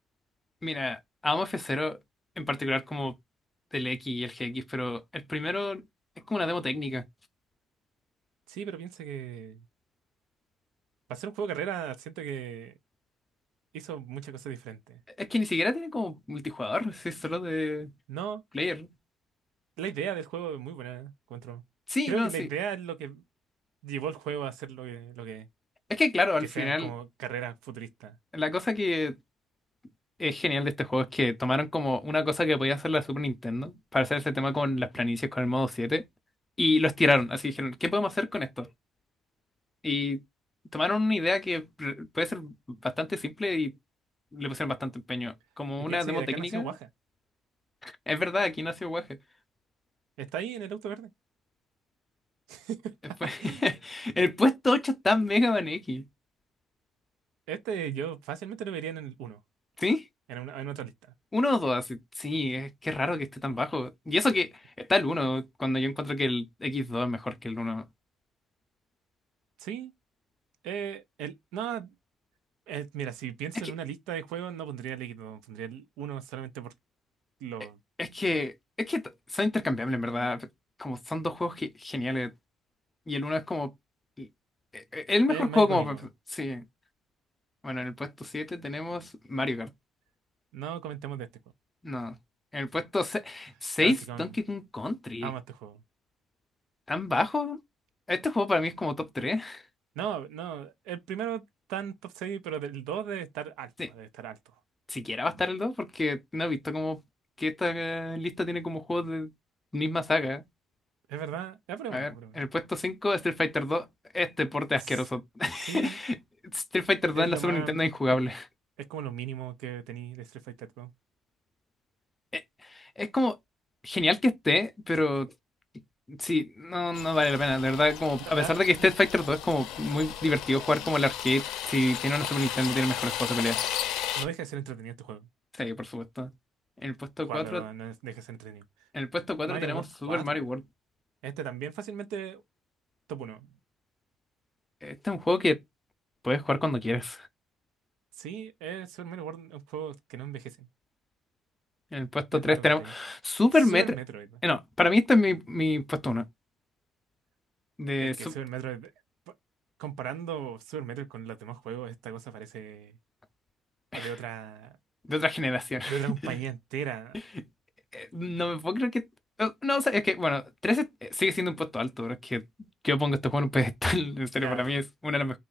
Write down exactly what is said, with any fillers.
Mira, amo F cero en particular como el X y el G X, pero el primero es como una demo técnica. Sí, pero piensa que para ser un juego de carrera siento que hizo muchas cosas diferentes. Es que ni siquiera tiene como multijugador, es solo de No, player. la idea del juego es muy buena, encuentro. Sí, Creo no, que la sí. idea es lo que llevó el juego a ser lo que, lo que, Es que claro, al que sea final, como carrera futurista. la cosa que es genial de este juego es que tomaron como una cosa que podía hacer la Super Nintendo para hacer ese tema con las planicies, con el modo siete y los tiraron. Así dijeron, ¿qué podemos hacer con esto? Y tomaron una idea que r- puede ser bastante simple y le pusieron bastante empeño. Como ¿Y una piensa que demo de acá nació técnica. Waja? Es verdad, aquí nació Waje. Está ahí en el auto verde. Fue- El puesto ocho está en Mega Man X. Este yo fácilmente lo vería en el uno, ¿Sí? en, una- en otra lista. Uno o dos, así. Sí, es que raro que esté tan bajo. Y eso que está el uno cuando yo encuentro que el x dos es mejor que el uno. Sí, eh, el, no, eh, mira, si Es pienso en que, una lista de juegos, no pondría el X dos, pondría el uno solamente por lo... es que, es que t- son intercambiables, en verdad. Como son dos juegos ge- geniales. Y el uno es como. y- e- e- El Es mejor más juego como. icónico. Sí. Bueno, en el puesto siete tenemos Mario Kart. No comentemos de este juego. No. En el puesto Donkey seis Kong, Donkey Kong amo Country. este juego. ¿Tan bajo? Este juego para mí es como top tres. No, no, el primero está en top seis, pero del dos debe estar alto, Sí. debe estar alto. Siquiera va a estar el dos porque no he visto como que esta eh, lista tiene como juegos de misma saga. Es verdad, es A probemos, ver, en probemos. el puesto cinco Street Fighter dos. Este porte S- asqueroso. Sí, Street Fighter dos es en la lo Super más, Nintendo es injugable. es como lo mínimo que tenéis de Street Fighter dos. Eh, Es como genial que esté, pero sí, no, no vale la pena. De verdad, como a pesar de Ah, que Street Fighter dos es como muy divertido jugar como el arcade, si tiene una Super Nintendo tiene mejores juegos de pelea. no deja de ser entretenido este juego. Sí, por supuesto. En el puesto Jugarlo, cuatro no, no es- deja de ser entretenido. en el puesto cuatro Mario tenemos World Super Mario cuatro. World. Este también fácilmente top uno. Este es un juego que puedes jugar cuando quieras. Sí, es Super Mario World, un juego que no envejece. En el puesto tres tenemos Literalmente. Super Super Metro. Metroid. eh, No, para mí este es mi, mi puesto uno. De Es que Sup- Super Metroid, pa- comparando Super Metroid con los demás juegos, esta cosa parece de otra, de otra generación. de otra compañía entera. Eh, No me puedo creer que. oh, No, o sea, es que, bueno, tres es- eh, sigue siendo un puesto alto, pero es que yo pongo este juego en un pedestal. En serio, para Ya, mí es una de las mejores.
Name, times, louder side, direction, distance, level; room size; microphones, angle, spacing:
voice 1, 0.6-2.0 2.4-3.1 3.7-5.9 6.2-7.0 15.2-17.9 18.5-19.0 21.9-22.5 25.9-26.9 28.3-29.1 30.2-36.1 36.6-38.7 39.8-40.2 40.7-42.5 42.8-43.7 44.3-46.7 47.8-49.2 53.2-56.0 59.8-60.0 61.3-67.9 78.0-79.0 79.3-80.5 80.8-82.3 83.1-83.7 84.2-84.3 84.7-86.0 86.3-86.6 87.6-89.7 91.8-92.2 92.5-95.3 96.9-97.6 98.1-99.6 103.8-103.9 104.9-107.0 107.4-109.3 109.7-110.5 111.9-113.9 114.1-116.2 116.4-118.4 122.3-123.4 123.8-125.3 126.1-133.6 135.6-136.3 136.8-137.7 138.9-140.6 144.8-145.6 146.2-147.3 151.9-154.0 154.4-156.3 157.8-158.4 163.9-164.1 165.1-166.4 167.3-167.5 167.9-169.0 169.4-172.4 172.8-175.4, left 2 dB, 15° left, 0.6 m, -28 dB
voice 2, 8.5-9.6 11.1-12.7 13.7-15.0 18.1-18.4 19.8-21.6 22.1-23.2 23.8-25.5 26.6-28.2 45.8-46.8 50.2-51.1 52.5-52.9 53.4-53.7 57.5-59.4 60.3-60.9 69.6-69.9 70.6-72.0 72.7-76.7 77.4-77.8 78.3-78.4 85.3-86.0 90.5-91.3 93.8-94.3 95.2-95.8 100.0-101.4 101.7-104.4 111.1-112.4 115.7-116.0 117.2-117.8 118.1-118.2 118.9-120.9 128.4-128.5 128.8-128.9 134.2-135.3 137.2-138.6 139.5-140.4 141.2-142.4 143.1-143.5 148.2-150.7 152.3-152.9 153.7-154.3 158.0-158.9 159.8-163.0 163.9-164.8 165.8-167.2 174.4-174.7, right 9 dB, 85° right, 0.5 m, -37 dB
sound 1, 126.9-134.2, left 11 dB, 80° left, 0.5 m, -35 dB
2.9 x 2.4 x 4.0 m
cardioid pair, 100°, 0 cm